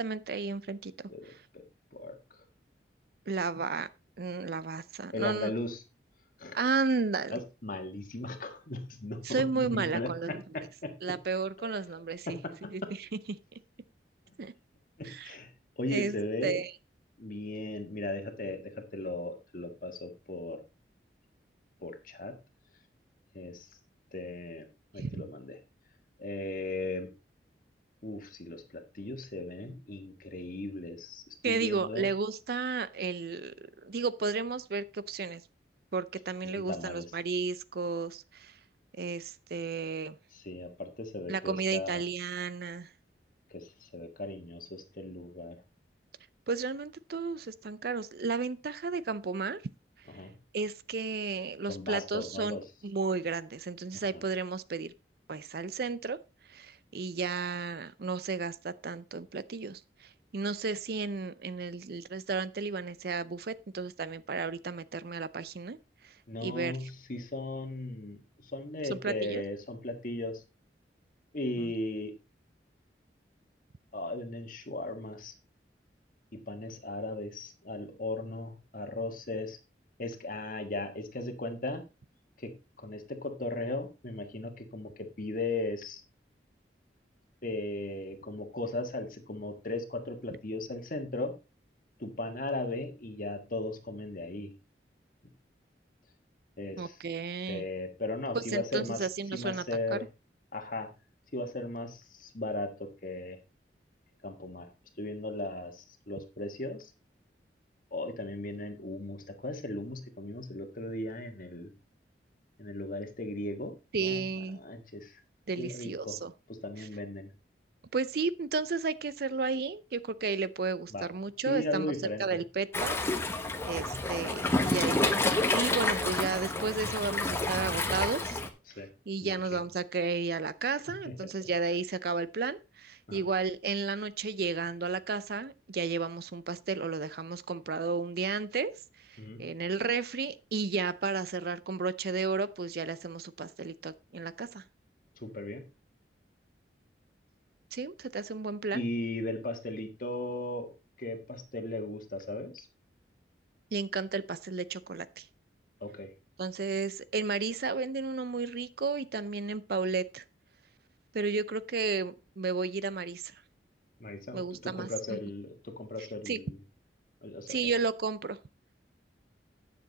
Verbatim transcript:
Justamente ahí enfrentito. El Pet Park. La va... La Baza. El no, andaluz. Ándale. Estás malísima con los nombres. Soy muy mala con los nombres. La peor con los nombres, sí. sí, sí. Oye, este... se ve bien. Mira, déjate, déjate lo, te lo paso por, por chat. Este, ahí te lo mandé. Eh, uf, si los platillos se ven increíbles. Estoy ¿Qué digo? Viendo... Le gusta el... Digo, podremos ver qué opciones, porque también le gustan tamales. Los mariscos, este... Sí, aparte se ve la comida está... italiana. Que se ve cariñoso este lugar. Pues realmente todos están caros. La ventaja de Campomar Ajá. es que los son platos vastos, son ¿no? muy grandes, entonces Ajá. ahí podremos pedir pues al centro y ya no se gasta tanto en platillos. Y no sé si en, en el restaurante libanés sea buffet, entonces también para ahorita meterme a la página no, y ver. Sí son son de, ¿Son platillos? De, son platillos. Y oh, venden shawarmas y panes árabes al horno, arroces. Es que, ah, ya, es que haz de cuenta que con este cotorreo, me imagino que como que pides eh, como cosas, al, como tres, cuatro platillos al centro, tu pan árabe y ya todos comen de ahí. Este, ok. Pero no, pues sí va entonces a ser más, así no sí suena tan caro. Ajá, sí va a ser más barato que, que Campomar. Estoy viendo las, los precios. Oh, y también vienen hummus. ¿Te acuerdas el hummus que comimos el otro día en el, en el lugar este griego? Sí. Oh, manches, delicioso. Pues también venden. Pues sí, entonces hay que hacerlo ahí. Yo creo que ahí le puede gustar Va. mucho. Sí, estamos cerca del Pet. Este, y, ahí, y bueno, pues ya después de eso vamos a estar agotados. Sí. Y ya nos sí. vamos a querer ir a la casa. Entonces ya de ahí se acaba el plan. Igual en la noche llegando a la casa ya llevamos un pastel o lo dejamos comprado un día antes uh-huh. en el refri y ya para cerrar con broche de oro pues ya le hacemos su pastelito en la casa. Súper bien. Sí, se te hace un buen plan. Y del pastelito, ¿qué pastel le gusta, sabes? Le encanta el pastel de chocolate. Ok. Entonces en Marisa venden uno muy rico y también en Paulette. Pero yo creo que me voy a ir a Marisa. Marisa, me gusta ¿tú más. El, ¿Tú compras el...? Sí, el, o sea, sí, yo lo compro.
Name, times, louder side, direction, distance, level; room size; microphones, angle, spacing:
voice 1, 0.0-0.9 3.3-3.9 4.2-5.5 6.5-7.4 9.2-10.4 11.0-12.4 12.7-12.8 13.3-13.4 14.4-14.5 15.0-15.3 15.9-16.2 16.4-16.7 25.0-25.2 31.4-33.5 33.8-35.4 35.9-38.5 39.0-40.2 41.3-42.9 46.5-49.6 50.5-52.6 52.8-54.9 55.3-56.2 56.5-59.8 60.3-65.8 66.4-66.7 68.9-69.4 71.6-71.7 96.8-97.6 98.3-99.7 99.9-100.0 113.9-114.6 115.5-116.3 117.9-121.9 122.2-123.0 123.2-123.3 123.6-125.0 125.5-128.4 129.1-138.7 139.1-144.6 147.7-148.8 153.7-155.2 156.4-160.2 161.1-163.2 164.3-165.2 166.3-166.4 167.5-168.4, right 4 dB, 60° right, 0.5 m, -33 dB
voice 2, 1.1-1.6 1.9-2.2 5.1-5.8 6.4-6.6 7.3-11.1 11.6-11.9 12.3-12.7 15.0-15.5 15.8-16.6 17.2-20.6 21.8-22.4 23.3-23.7 24.1-24.7 24.9-25.6 26.2-27.1 28.0-32.1 36.4-37.1 40.3-42.0 43.5-45.6 50.1-50.3 51.7-52.6 53.9-54.3 66.3-70.4 71.3-72.1 73.9-75.3 76.3-79.6 80.0-81.8 82.4-86.0 87.4-91.4 92.0-94.5 96.6-97.0 97.5-100.1 100.5-100.9 101.3-103.4 104.2-104.7 105.0-106.9 107.9-111.7 112.6-113.7 114.0-114.2 114.5-115.2 115.6-116.2 116.5-117.3 120.9-121.1 121.5-122.4 128.7-128.9 129.2-129.6 131.0-131.5 133.1-133.2 139.2-139.4 145.2-145.6 148.7-150.7 151.0-152.7 155.8-156.1 164.0-166.6 167.2-167.6, left 2 dB, 50° left, 1.6 m, -37 dB
Waves surf, 122.7-128.5, left 2 dB, 15° left, 1.0 m, -29 dB
10.5 x 7.0 x 4.0 m
head